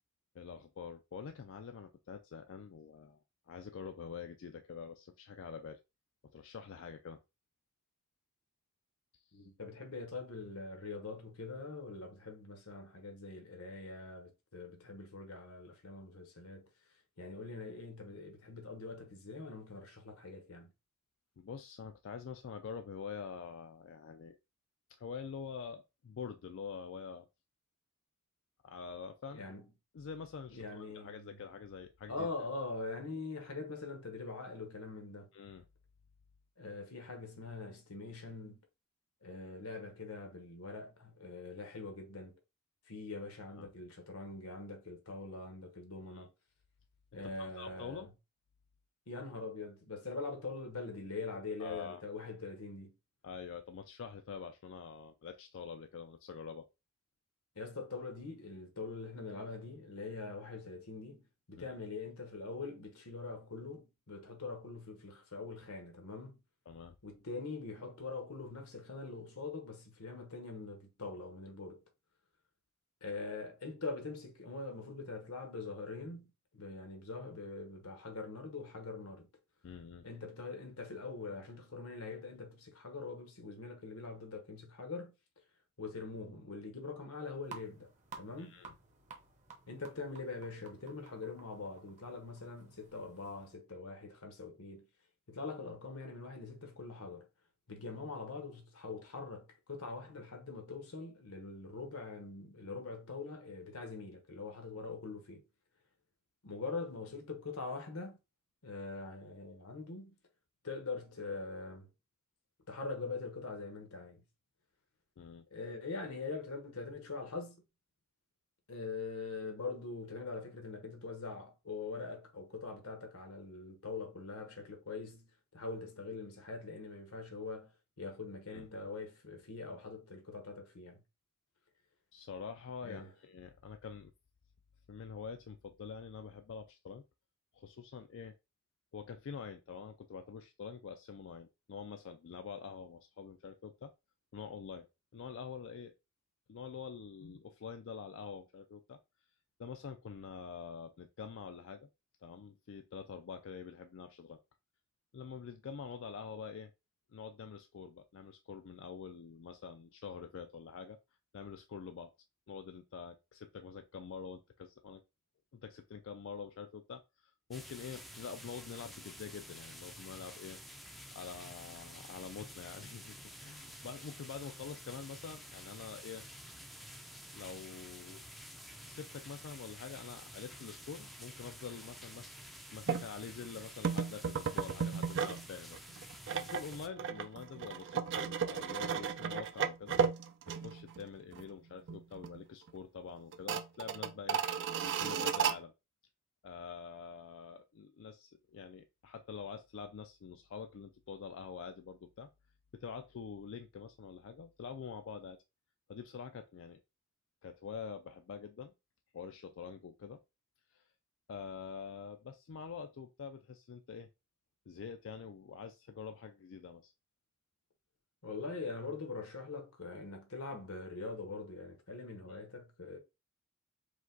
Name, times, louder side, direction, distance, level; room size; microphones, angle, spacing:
voice 1, 0.3-3.2 3.5-5.8 6.3-7.2 9.1-9.5 21.4-24.4 24.9-27.3 28.6-29.5 29.9-32.3 35.3-35.6 43.6-43.7 46.1-46.2 47.4-48.1 51.6-52.0 53.2-56.7 61.6-61.8 66.7-67.0 79.6-80.1 88.4-88.7 115.2-115.5 128.5-128.9 132.1-134.1 134.9-137.0 137.5-138.3 138.9-143.9 144.3-144.9 145.1-145.9 146.5-149.0 149.6-151.9 152.2-154.4 155.1-156.7 157.1-161.0 161.3-162.1 162.5-165.0 165.5-170.6 171.1-176.2 177.3-178.2 178.9-182.3 182.7-185.8 186.4-190.0 190.5-194.4 194.8-195.7 196.4-202.3 202.7-205.4 205.9-206.8 207.4-208.7 209.1-210.2 210.7-210.8 211.3-214.1 214.7-216.9 222.3-222.4, left 6 dB, 60° left, 0.4 m, -46 dB
voice 2, 9.3-16.6 17.2-20.7 29.3-29.6 30.5-31.4 32.1-35.3 36.6-38.6 39.2-42.3 42.9-46.3 47.1-48.1 49.1-52.9 57.5-66.4 67.0-71.8 73.0-79.3 80.0-85.2 85.8-88.6 89.7-94.9 95.3-97.3 97.7-105.4 106.4-108.2 108.6-110.1 110.6-111.9 112.7-114.2 115.5-117.6 118.7-127.7 128.0-131.0 132.8-133.1 218.2-223.0, left 3 dB, 85° left, 1.1 m, -43 dB
sound 1, 87.4-93.6, right 4 dB, 35° right, 0.9 m, -54 dB
sound 2, 167.5-186.9, equal, ahead, 0.4 m, -51 dB
sound 3, 182.9-183.1 183.8-185.4 185.7-191.0 191.3-191.4 191.9-192.4 192.7-192.8 193.3-195.6, right 6 dB, 60° right, 0.4 m, -34 dB
4.9 x 2.2 x 3.9 m
head